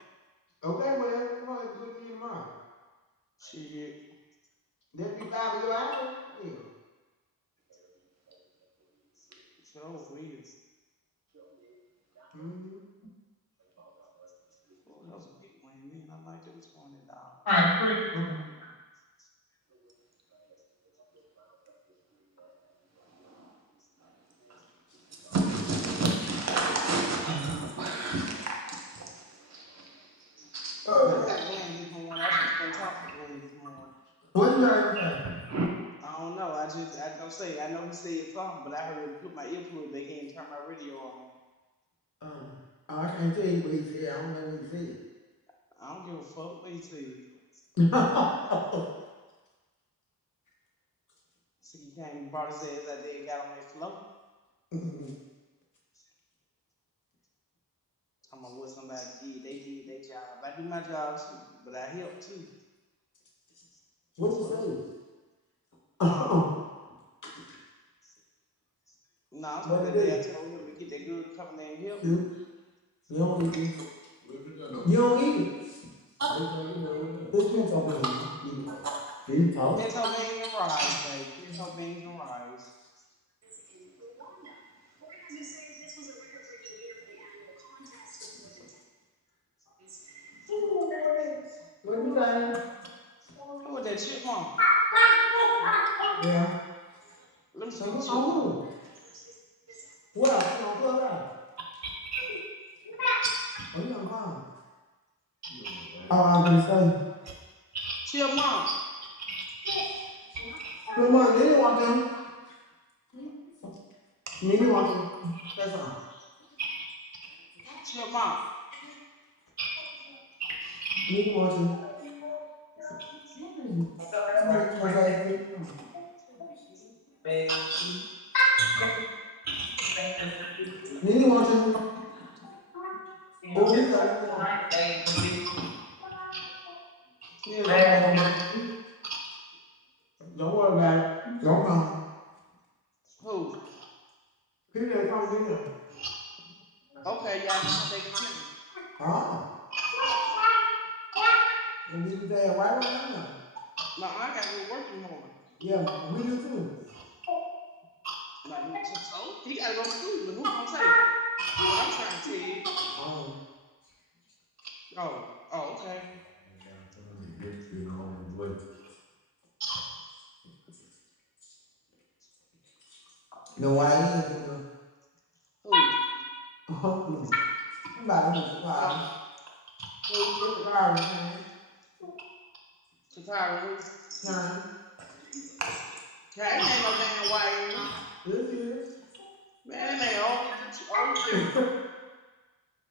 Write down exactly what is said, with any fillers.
Okay, well, go ahead, do it again tomorrow. Shit. That'd be five of your hours. Yeah. So weird. Mm-hmm. Well, that was a big win, man. I like that it's going down. All right, great. What did I say? I don't know. I just, I don't say. I know he said something, but I heard him put my earplugs. They can't turn my radio on. Um, I can't tell you what he said. I don't know what he said. I don't give a fuck what he said. See, he came and brought his ass out there and got on that float. Mm-hmm. I'm gonna what somebody did. They did their job. I do my job too, but I help too. What you say? Uh-huh. No, I'm talking that I told him to get that good coming there and help. Mm-hmm. You don't eat it. You don't eat it. What you talking about? Pinto beans and rice, baby. Pinto beans and rice. What you saying? Who was that chipmunk? Yeah. Let me see the chipmunk. What else? You gonna put that? What you gonna call? Oh, I was gonna say. Chipmunk. Chipmunk, did you want them? Did you want them? That's all. Chipmunk. Did you want them? Nini want to? Oh, don't worry about it. Don't come. Who? People come to you. Okay, y'all can take it to me. Ah. And you say, why don't I know? No, I got to go working more. Yeah, we do too. Like, so he got to go to school, but who's going to take it? What I'm trying to tell you. Oh. Oh, oh, okay. No, why is it? Who? Oh, somebody who's surprised. Who's surprised, man? Takara, who's time? Okay, ain't no damn white. This is. Man, it ain't all.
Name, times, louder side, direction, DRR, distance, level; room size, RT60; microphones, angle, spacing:
voice 1, 0.6-2.5 4.9-6.6 12.3-12.8 30.8-31.3 34.3-35.2 42.2-42.5 42.9-44.9 47.8-48.8 54.7-55.1 59.0-59.1 64.2-64.8 66.0-66.4 69.6-70.2 70.6-70.7 72.0-72.2 73.1-73.7 74.2-75.5 76.3-78.1 78.4-78.8 79.3-79.8 81.5-81.6 91.8-92.5 96.2-96.5 97.8-98.6 100.1-101.2 103.7-104.4 105.5-106.9 111.0-112.2 113.1-113.3 114.4-115.0 115.6-116.2 117.6-117.8 118.8-118.9 121.1-121.7 123.4-123.8 124.4-125.7 126.8-126.9 130.8-131.7 133.5-134.5 137.5-137.7 138.0-138.2 140.2-141.0 141.4-141.9 144.7-145.7 149.0-149.4 151.9-153.2 155.6-156.6 163.0-163.4 166.6-168.5 173.6-174.6 176.7-177.3 178.0-179.0 180.4-181.4 184.2-184.6 188.2-188.8 191.3-191.6, left 1 dB, 55° left, -3 dB, 0.8 m, -27 dB
voice 2, 3.4-3.9 9.8-10.4 15.0-15.2 15.6-16.4 17.2-17.3 31.1-32.3 32.6-33.9 36.0-41.3 45.8-47.2 52.0-53.9 58.3-61.4 61.6-62.4 64.4-64.6 66.1-66.3 69.3-72.2 79.8-82.6 93.6-94.5 97.5-98.4 108.1-108.6 117.8-118.4 137.5-138.0 143.2-143.5 147.0-147.6 147.9-148.3 154.0-155.3 158.5-158.8 159.1-160.9 161.8-162.6 165.0-165.2 165.5-166.0 175.6-175.8 178.7-179.0 180.1-180.3 183.3-183.8 186.3-187.8 189.7-191.5, left 1 dB, 10° left, -1 dB, 0.4 m, -35 dB
voice 3, 11.3-11.7 12.2-12.5 13.8-13.9 14.2-14.3 22.4-22.5 23.2-23.5 25.1-30.0 30.4-30.8 31.3-31.7 32.1-33.1 35.0-35.7 73.5-73.6 76.2-77.1 77.9-78.0 78.7-79.1 80.7-80.9 81.5-81.7 83.7-84.6 85.0-88.1 88.4-88.5 90.1-90.3 97.0-97.1 99.1-99.3 99.7-99.8 102.1-102.3 103.6-103.7 105.6-105.9 107.7-108.0 108.4-108.8 109.3-110.1 110.3-110.9 114.3-114.4 115.2-115.5 116.6-116.9 119.6-119.7 120.4-121.1 127.5-127.9 128.6-128.9 129.4-131.0 135.1-135.7 136.3-136.4 137.2-137.3 138.2-138.3 143.6-143.8 145.9-146.1 147.5-148.4 149.7-150.4 151.1-151.2 152.8-152.9 153.8-153.9 156.2-156.3 156.9-157.0 158.0-158.2 161.4-162.0 162.8-163.0 168.8-168.9 169.6-169.8 178.9-179.1 180.0-180.5 184.1-184.4 185.0-186.0 186.6-187.4 187.7-188.0 190.0-190.2 191.2-191.3, right 2 dB, 45° right, 0 dB, 0.6 m, -33 dB
voice 4, 17.5-18.4 90.5-91.4 92.0-92.2 93.4-93.8 94.6-96.2 102.3-102.4 102.9-103.2 109.7-109.8 110.9-111.2 121.8-122.4 122.8-123.0 124.1-125.1 125.9-126.0 127.2-127.9 128.3-128.5 128.8-128.9 130.0-130.3 130.9-131.0 132.4-133.0 133.4-133.7 134.0-135.0 135.2-135.3 136.0-136.4 136.7-136.8 137.7-138.6 146.9-147.1 148.7-148.8 149.9-150.1 150.4-150.6 151.1-151.4 155.6-155.7 157.3-157.4 158.5-158.8 160.8-161.1 161.6-161.7 162.4-162.6 175.7-175.8 182.0-182.1 186.4-186.6 189.7-189.9 190.9-191.0, left 1 dB, 85° left, -3 dB, 0.8 m, -26 dB
4.6 x 2.0 x 3.1 m, 1.2 s
wide cardioid pair, 120°, 37 cm